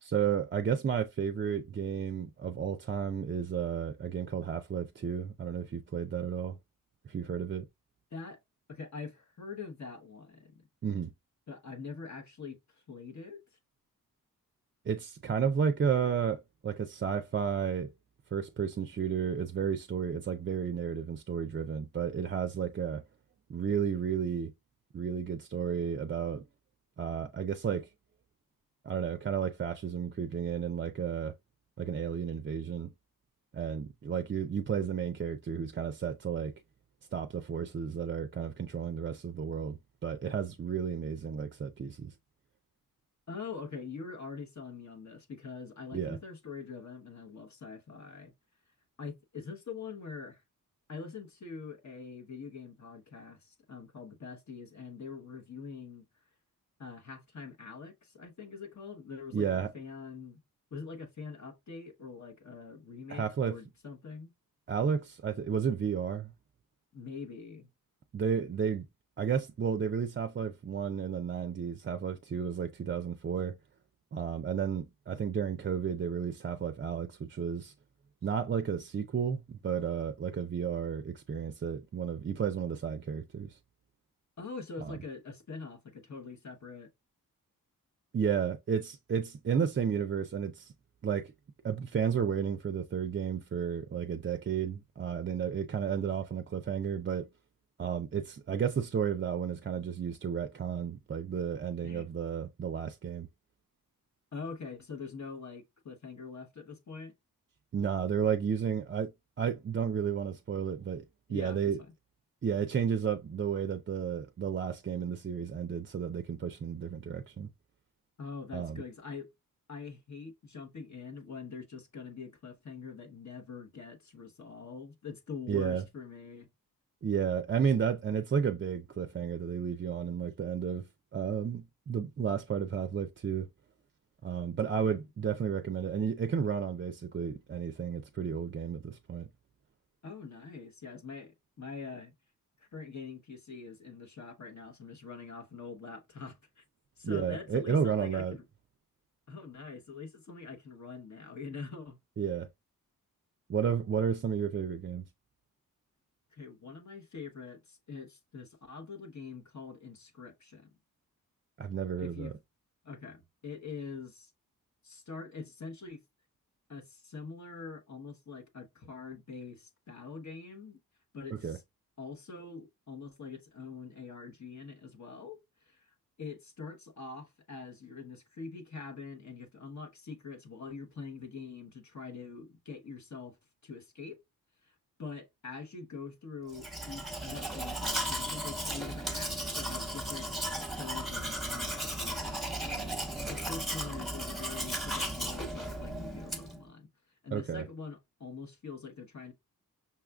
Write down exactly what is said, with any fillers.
So I guess my favorite game of all time is uh, a game called Half-Life two. I don't know if you've played that at all, if you've heard of it. That okay, I've heard of that one, Mhm. but I've never actually played it. It's kind of like a like a sci-fi first-person shooter. It's very story. It's like very narrative and story driven, but it has like a really, really, really good story about uh, I guess like I don't know, kind of like fascism creeping in and like a like an alien invasion. And like you you play as the main character who's kind of set to like stop the forces that are kind of controlling the rest of the world. But it has really amazing like set pieces. Oh, okay, you were already selling me on this because I like things Yeah. that are story driven and I love sci-fi. I is this the one where I listened to a video game podcast um, called The Besties and they were reviewing uh, Halftime Alex, I think is it called? There was like a Yeah. fan, was it like a fan update or like a remake Half-Life or something? Alex, I th was it V R? Maybe. They they I guess well they released Half-Life one in the nineties. Half-Life two was like two thousand four. Um and then I think during COVID they released Half-Life Alex, which was not like a sequel, but uh like a V R experience that one of he plays one of the side characters. Oh, so it's like Um a, a spin-off, like a totally separate. yeah, it's it's in the same universe and it's like uh, fans were waiting for the third game for like a decade. Uh then it kind of ended off on a cliffhanger, but um it's I guess the story of that one is kind of just used to retcon like the ending of the the last game. Okay, so there's no like cliffhanger left at this point. Nah, they're like using I I don't really want to spoil it, but yeah, Yeah, that's they fine. yeah, it changes up the way that the the last game in the series ended so that they can push in a different direction. Oh, that's good. Um 'Cause I I hate jumping in when there's just gonna be a cliffhanger that never gets resolved. That's the yeah. worst for me. Yeah, I mean that, and it's like a big cliffhanger that they leave you on in like the end of um the last part of Half-Life two. Um, but I would definitely recommend it, and you, it can run on basically anything. It's a pretty old game at this point. Oh, nice. Yes, my my uh current gaming P C is in the shop right now, so I'm just running off an old laptop. So Yeah, that's at it, least it'll run on something I that. can. Oh, nice. At least it's something I can run now, you know? Yeah. What are what are some of your favorite games? Okay, one of my favorites is this odd little game called Inscription. I've never heard of If you've, that. okay, it is start, it's essentially a similar, almost like a card-based battle game, but Okay. it's also almost like its own A R G in it as well. It starts off as you're in this creepy cabin and you have to unlock secrets while you're playing the game to try to get yourself to escape. But as you go through each mission, I think there's three different acts that have different challenges and challenges. The first one is like very traditional, sort of like you beat a Pokemon. And the Okay. second one almost feels like they're trying.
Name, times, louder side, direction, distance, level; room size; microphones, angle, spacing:
voice 1, 0.0-6.6 7.0-7.7 10.8-11.1 14.9-17.9 18.3-23.0 23.5-24.5 24.9-26.4 27.0-27.9 28.8-31.3 31.8-32.9 33.5-36.5 37.1-42.1 45.9-46.2 59.3-59.7 63.1-63.6 64.7-66.3 68.1-68.9 69.2-73.6 74.1-77.7 78.2-83.6 84.8-85.0 88.1-90.7 91.0-91.3 91.6-97.3 97.8-103.3 107.7-111.8 112.4-117.5 118.5-118.8 125.5-125.8 127.0-133.5 134.2-139.3 147.0-148.4 152.2-152.5 153.5-155.0 161.6-162.3 171.3-171.6 197.3-197.6, right 7 dB, 35° right, 0.4 m, -32 dB
voice 2, 8.7-10.6 11.5-13.6 43.3-48.3 49.0-50.4 50.9-56.0 56.8-60.4 60.7-64.3 66.9-67.7 84.4-86.9 101.8-102.1 104.3-107.1 111.3-111.9 118.2-119.3 119.7-126.5 134.8-134.9 140.0-142.1 142.6-146.6 147.0-148.4 149.3-152.0 156.3-160.7 162.0-162.3 162.8-164.3 164.8-166.0 166.7-170.8 171.1-171.6 172.0-175.9 176.2-183.4 183.6-184.2 184.6-190.3 190.5-196.9 197.2-199.3, left 5 dB, 50° left, 0.9 m, -44 dB
Domestic sounds home sounds, 186.5-196.6, right 1 dB, ahead, 1.0 m, -36 dB
5.6 x 2.3 x 2.2 m
cardioid pair, 50°, 36 cm